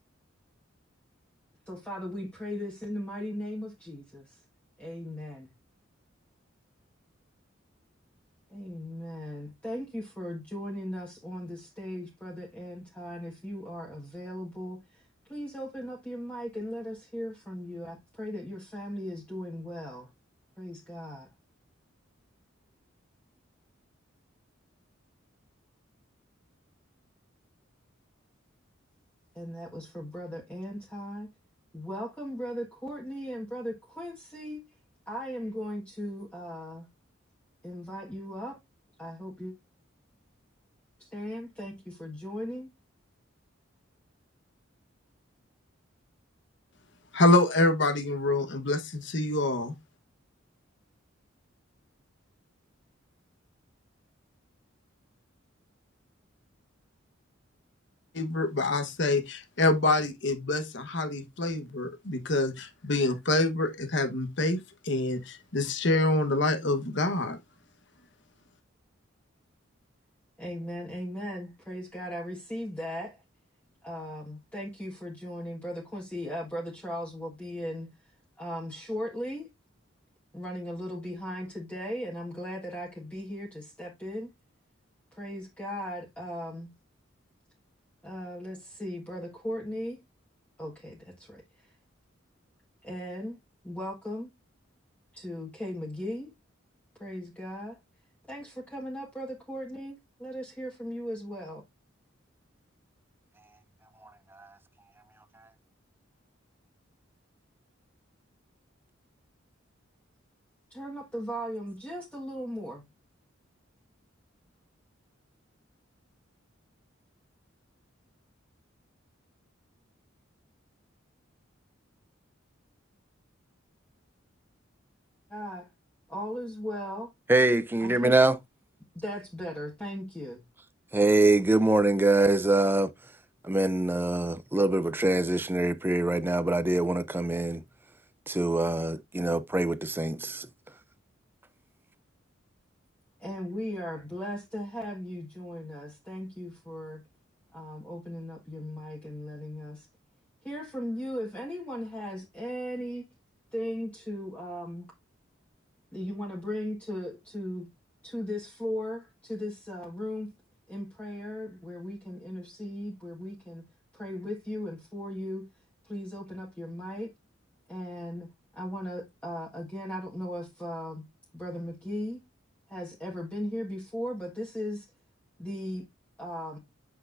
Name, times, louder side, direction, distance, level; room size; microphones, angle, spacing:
voice 1, 1.7-4.4 4.8-5.5 8.5-15.0 15.3-20.1 20.6-21.3 29.3-31.3 31.7-34.6 35.1-36.9 37.6-38.6 39.0-39.5 41.0-42.7 70.4-73.2 73.8-77.9 78.4-79.5 80.3-84.3 85.1-86.7 88.0-90.0 90.6-91.7 92.8-93.4 93.6-94.3 95.1-96.3 97.0-97.8 98.3-101.6 110.7-112.9 125.3-125.7 126.1-127.1 127.8-128.1 128.9-130.4 143.2-147.0 147.5-149.9 150.4-153.1 153.5-154.9 155.9-157.7 158.0-160.3 160.7-163.6 163.9-165.5 165.8-167.1 167.7-168.3 168.5-171.0 171.3-172.2 172.7-174.8 175.4-175.8 176.2-176.6, equal, 5° left, 1.6 m, -37 dB
voice 2, 47.1-49.7 58.1-67.4, left 2 dB, 60° left, 1.2 m, -26 dB
voice 3, 104.0-104.5 127.3-128.4 130.9-132.9 133.4-137.6 138.3-140.5, right 2 dB, 10° right, 0.5 m, -24 dB
8.0 x 5.9 x 2.6 m
head